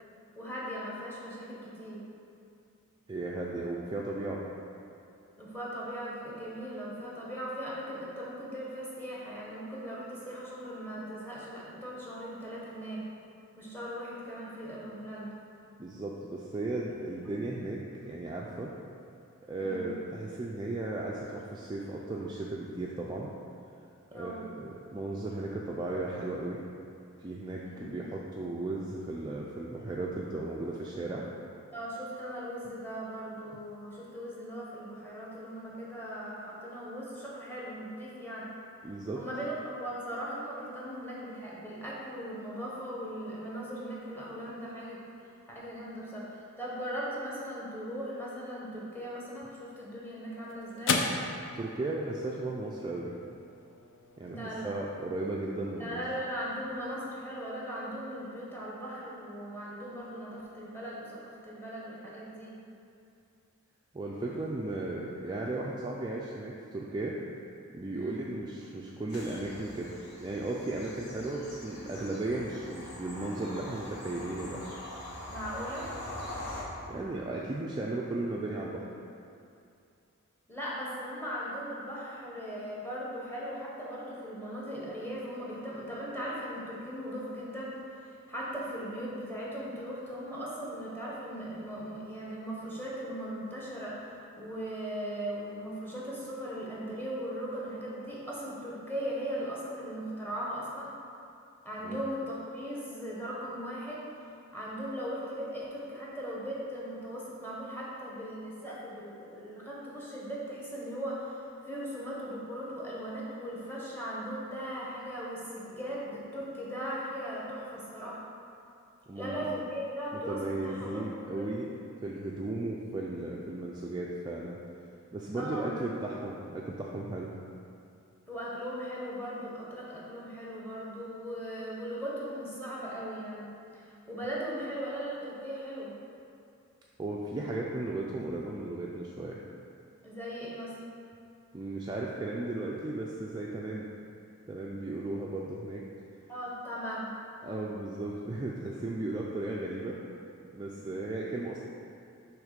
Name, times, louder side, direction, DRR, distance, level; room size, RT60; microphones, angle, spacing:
voice 1, 0.4-2.0 5.4-13.0 13.6-15.3 19.6-19.8 24.1-24.4 27.7-27.9 31.7-38.5 39.1-45.0 45.5-51.0 54.2-54.8 55.8-62.5 68.0-68.2 75.3-75.9 80.5-100.9 101.6-104.0 104.5-118.2 119.1-121.5 125.3-125.9 128.3-135.9 140.0-140.8 146.3-147.1 150.7-150.8, equal, 10° left, -6 dB, 1.1 m, -38 dB
voice 2, 3.1-4.4 15.8-18.7 19.4-23.3 24.1-26.6 27.2-31.2 38.8-39.2 51.5-53.2 54.2-56.0 63.9-67.2 67.7-69.9 70.2-74.6 76.9-78.8 101.8-102.0 119.1-119.5 120.1-121.7 122.0-124.6 125.1-127.3 137.0-139.4 141.5-143.9 144.5-145.8 147.4-150.0 150.5-151.6, right 2 dB, 20° right, -3 dB, 0.3 m, -35 dB
sound 1, 49.6-58.1, left 4 dB, 60° left, 0.5 m, -39 dB
Bird vocalization bird call bird song / Train, 69.1-76.6, left 1 dB, 85° left, 1.3 m, -44 dB
6.2 x 3.2 x 5.1 m, 2.5 s
head